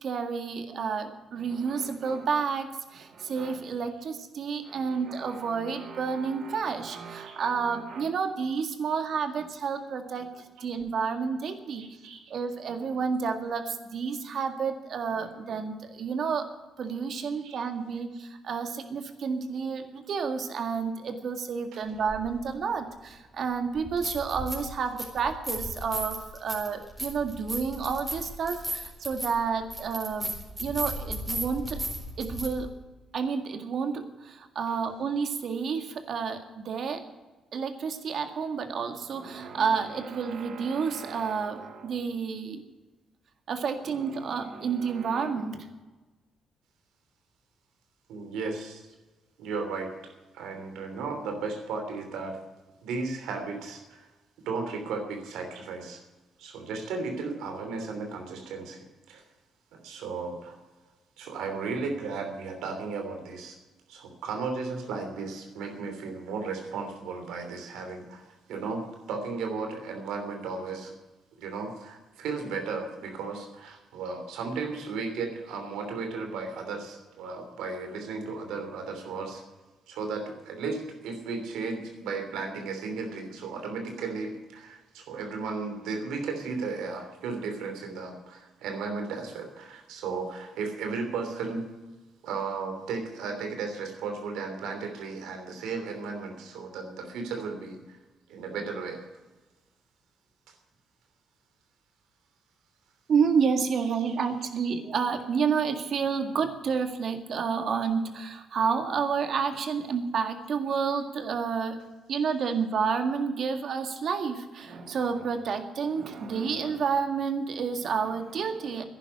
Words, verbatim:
carry uh, reusable bags, save electricity, and avoid burning trash. Uh, you know, these small habits help protect the environment daily. If everyone develops these habits, uh, then you know pollution can be uh, significantly reduced, and it will save the environment a lot. And people should always have the practice of uh, you know doing all this stuff so that um, you know it won't it will I mean it won't uh, only save uh, their electricity at home, but also uh, it will reduce uh, the affecting uh, in the environment. Yes, you're right. And you know, the best part is that these habits don't require big sacrifice. So just a little awareness and the consistency. So, so I'm really glad we are talking about this. So conversations like this make me feel more responsible by this having, you know, talking about environment always, you know, feels better because well, sometimes we get uh, motivated by others, uh, by listening to other others' words, so that at least if we change by planting a single tree, so automatically, so everyone they, we can see the uh, huge difference in the environment as well. So if every person uh, take uh, take it as responsibility and plant a tree and the same environment, so that the future will be in a better way. Mhm, yes, you're right. Actually, uh, you know, it feels good to reflect uh, on how our action impact the world. Uh, you know, the environment give us life. So protecting the environment is our duty.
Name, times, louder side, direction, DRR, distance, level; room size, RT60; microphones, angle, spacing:
voice 1, 0.0-11.9 12.3-16.5 16.8-30.3 30.6-31.9 32.2-32.7 33.1-37.0 37.5-42.6 43.5-45.7 103.1-111.8 112.1-118.8, right 6 dB, 60° right, 6 dB, 1.9 m, -30 dB
voice 2, 11.8-12.2 17.2-17.6 21.7-21.8 34.7-34.8 48.1-48.8 49.4-49.9 50.3-52.4 52.8-54.1 54.4-56.0 56.4-59.2 59.7-60.6 61.2-63.6 63.9-70.9 71.4-79.4 79.9-91.7 92.2-98.0 98.3-99.0 103.8-104.1, right 4 dB, 90° right, 4 dB, 3.0 m, -35 dB
sound 1, 22.1-22.2 23.8-24.7 25.0-32.5, right 1 dB, 10° right, 4.3 m, -35 dB
11.0 x 10.5 x 9.9 m, 1.2 s
cardioid pair, 90°, 0 cm